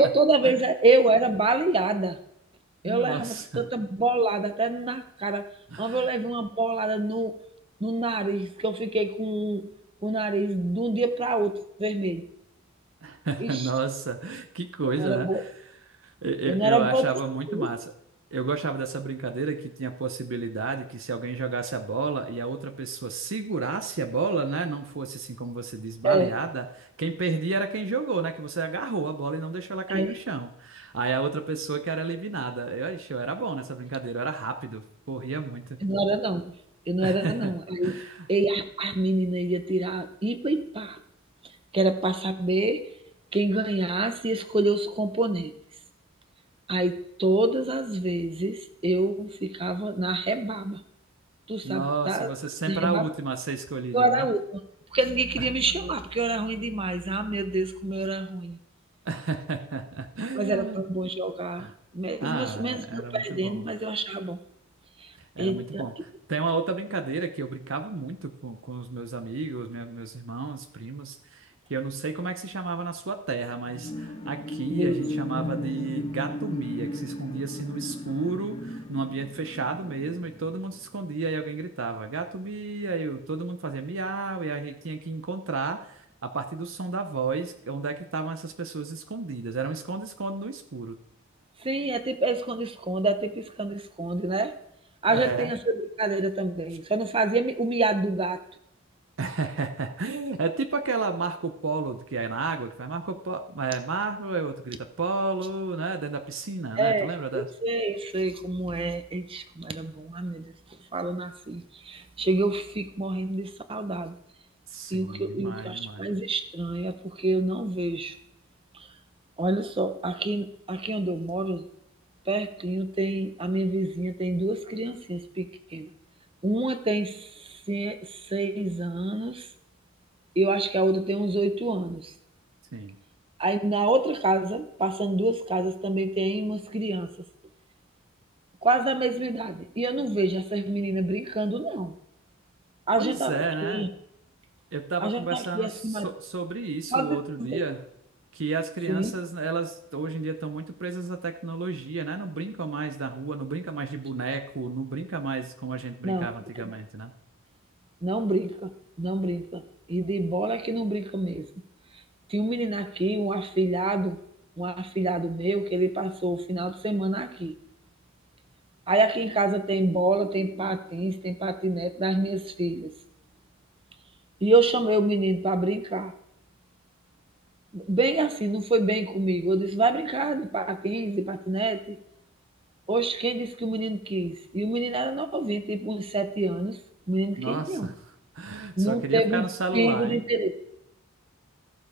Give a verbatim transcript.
Eu, toda vez eu era baleada. Eu levava tanta bolada até na cara. Uma vez eu levei uma bolada no, no nariz, que eu fiquei com o nariz de um dia para outro vermelho. Ixi, Nossa, que não coisa, era né? boa. Eu, Eu eu- não eu era boa achava muito de massa. Eu gostava dessa brincadeira que tinha a possibilidade que se alguém jogasse a bola e a outra pessoa segurasse a bola, né, não fosse assim como você diz, é, baleada, quem perdia era quem jogou, né, que você agarrou a bola e não deixou ela cair no é, chão. Aí a outra pessoa que era eliminada. Eu, ixi, eu era bom nessa brincadeira, eu era rápido, corria muito. eu não era não. Eu não era não. Aí, aí a, a menina ia tirar ímpar e par, que era para saber quem ganhasse e escolher os componentes. Aí todas as vezes eu ficava na rebaba. Tu sabe, Nossa, tá? você Na sempre a rebaba última a ser eu escolhida, era a né? última. Porque ninguém queria me chamar, porque eu era ruim demais. Ah, meu Deus, como eu era ruim. Mas era tão bom jogar. Me- Menos, Ah, menos eu era muito perdendo, bom. mas eu achava bom. Era muito Eita, bom. Tem uma outra brincadeira que eu brincava muito com, com os meus amigos, minha- meus irmãos, primos, que eu não sei como é que se chamava na sua terra, mas aqui a gente Deus. chamava de gatomia, que se escondia assim no escuro, num ambiente fechado mesmo, e todo mundo se escondia, e alguém gritava gatomia, e eu- todo mundo fazia miau, e a gente tinha que encontrar, a partir do som da voz, onde é que estavam essas pessoas escondidas. Era um esconde-esconde no escuro. Sim, é tipo é esconde-esconde, é tipo esconde-esconde, né? A gente tem É. essa brincadeira também. Só não fazia mi- o miado do gato. É tipo aquela Marco Polo que é na água, que faz Marco Polo, é Marco, é outro grita Polo, né? Dentro da piscina, né? Tu lembra Eu dessa? sei, sei como é. Ixi, como era bom. Ai, meu Deus, tô falando assim. Chega, eu fico morrendo de saudade. E o que, Sim, eu- e o que eu demais, acho mais demais. estranho é porque eu não vejo. Olha só, aqui, aqui onde eu moro, pertinho, tem a minha vizinha tem duas criancinhas pequenas. Uma tem se- seis anos, eu acho que a outra tem uns oito anos. Sim. Aí na outra casa, passando duas casas, também tem umas crianças, quase da mesma idade. E eu não vejo essas meninas brincando, não. A gente Pois tá é, né? aqui, Eu a estava gente tá aqui conversando acima. so- sobre isso o Pode outro dizer. dia, que as Sim, crianças, elas hoje em dia estão muito presas à tecnologia, né? Não brincam mais na rua, não brincam mais de boneco, não brinca mais como a gente não, brincava antigamente, né? não brinca, não brinca. E de bola é que não brinca mesmo. Tinha um menino aqui, um afilhado, um afilhado meu, que ele passou o final de semana aqui. Aí aqui em casa tem bola, tem patins, tem patinete das minhas filhas. E eu chamei o menino para brincar. Bem assim, não foi bem comigo. Eu disse, vai brincar de patins, de patinete. Oxe, quem disse que o menino quis? E o menino era novinho, tipo uns sete anos. O menino quis não. Nossa, só Não queria ficar no teve pingo celular, de hein? interesse.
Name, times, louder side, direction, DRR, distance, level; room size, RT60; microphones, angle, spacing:
voice 1, 0.0-2.2 2.8-5.5 5.8-7.4 7.8-9.7 10.0-12.3 13.4-13.7 14.9-15.4 16.5-17.1 17.5-17.7 26.0-26.3 29.9-30.1 35.8-36.5 36.9-37.9 38.3-41.0 41.7-42.9 43.3-45.5 46.7-50.8 51.5-52.3 52.7-53.1 53.9-54.6 54.9-58.6 60.3-64.4 65.0-65.1 65.4-65.8 74.7-75.0 91.6-94.5 95.0-98.4 106.8-110.5 110.9-114.2 114.9-118.1 119.4-121.7 122.3-125.9 126.4-129.5 130.4-132.1 133.4-137.1 138.6-141.9 142.9-143.9 145.0-146.1 146.9-147.6 148.9-149.1 156.0-156.3 156.6-156.7 158.0-158.7 159.0-159.6 159.9-161.5 162.3-164.2 164.6-167.6 168.9-172.9 174.4-176.1 177.7-182.0 182.9-186.8 187.1-187.9 188.8-189.4 189.7-190.7, right 2 dB, 25° right, 11 dB, 0.8 m, -27 dB
voice 2, 2.8-3.7 5.7-6.1 13.0-15.4 16.0-17.8 18.3-35.7 37.0-37.5 37.8-38.3 51.6-54.3 55.4-55.5 59.0-60.8 61.6-61.7 62.2-63.7 65.2-91.0 95.1-95.5 99.2-107.5 114.7-116.0 132.7-133.0 143.0-143.9 144.7-147.9 148.3-157.1 187.4-187.9 188.3-190.2, right 4 dB, 65° right, 7 dB, 0.7 m, -31 dB
sound 1, 73.6-81.4 81.9-82.0, left 1 dB, 25° left, 0.9 m, -35 dB
14.0 x 7.2 x 4.9 m, 0.78 s
head